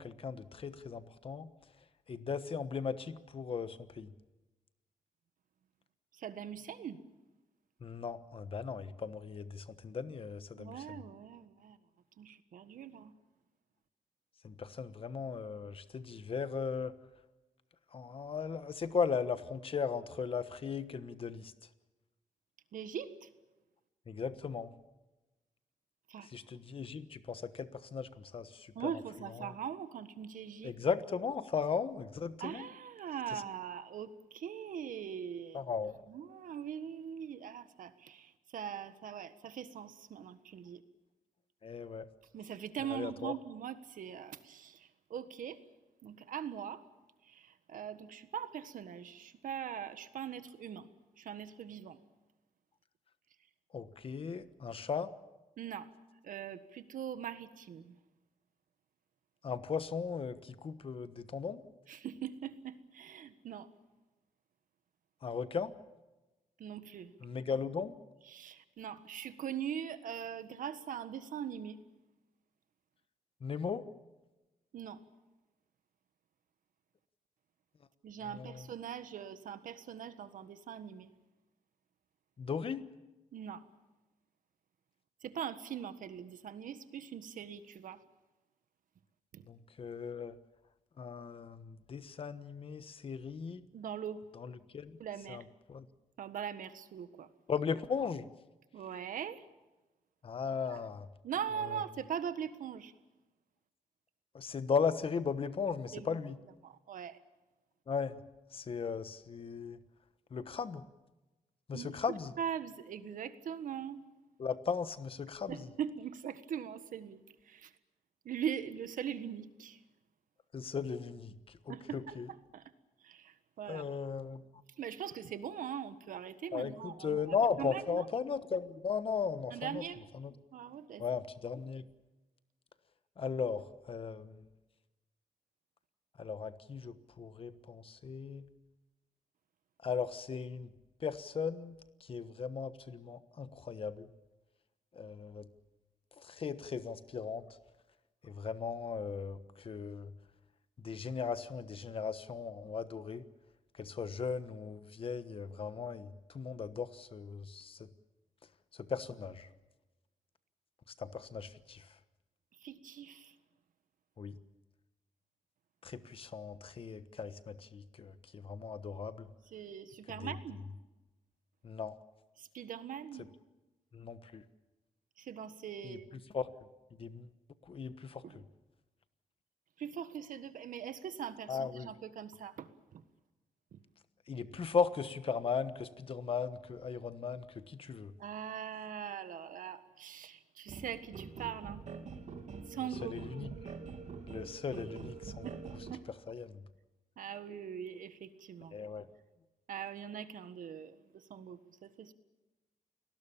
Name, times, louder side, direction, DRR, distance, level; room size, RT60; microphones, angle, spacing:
voice 1, 0.0-1.5 2.1-4.1 7.8-11.0 14.4-16.9 17.9-21.5 24.1-24.7 26.2-28.9 29.3-29.5 30.6-32.7 33.3-33.4 35.5-36.0 41.6-42.1 42.8-43.3 53.7-55.1 59.4-61.6 65.2-65.7 67.2-67.9 73.4-73.8 78.2-78.7 82.4-82.9 89.5-90.4 91.0-93.6 94.3-95.0 95.3-95.4 95.7-95.9 97.5-98.3 100.2-101.1 101.6-101.8 104.3-106.4 107.9-108.2 108.5-109.8 110.3-110.9 111.7-112.3 114.4-115.6 120.5-122.3 123.7-124.4 126.5-129.8 130.1-130.3 131.0-131.8 133.2-134.5 136.2-138.5 139.8-144.1 144.9-145.5 146.2-147.5 148.2-150.1 150.8-153.2 153.7-157.9 158.7-159.5 161.0-162.0 164.2-164.4 165.8-169.3 170.2-170.3 171.6-171.9 173.9-174.4 175.8-176.0 176.3-176.5 177.0-177.3 177.7-178.2 181.5-181.9 184.3-188.1 193.0-193.5 194.3-195.5 196.3-196.6 198.7-199.1, left 6 dB, 45° left, 12 dB, 1.2 m, -37 dB
voice 2, 6.1-7.0 10.6-11.8 12.2-13.1 22.7-23.3 26.1-26.3 28.7-30.7 32.4-35.6 36.1-40.8 42.3-45.6 46.0-46.8 47.2-50.9 51.2-52.0 55.6-55.9 56.2-58.0 61.9-63.7 66.6-67.1 68.3-71.8 74.7-75.0 78.0-81.1 83.3-83.7 85.2-88.0 89.3-89.4 93.7-94.2 95.0-95.4 96.2-97.3 98.7-99.4 100.7-100.8 101.2-102.9 105.9-106.2 106.6-107.2 111.7-112.0 112.4-114.0 115.5-117.7 118.2-119.8 121.7-122.1 122.5-122.6 123.0-123.8 124.8-127.2 127.6-128.1 129.5-130.0 130.5-131.0 162.6-163.3 169.5-170.6 172.4-173.3 175.2-176.2 178.2-178.4 179.8-183.0 183.7-183.8 188.2-191.8 192.7-193.5 195.4-196.1 197.2-198.8 199.7-202.1, right 8 dB, 90° right, 12 dB, 1.5 m, -42 dB
sound 1, 190.7-195.9, right 5 dB, 60° right, 2.8 m, -45 dB
29.0 x 19.5 x 7.2 m, 1.1 s
wide cardioid pair, 155°, 13 cm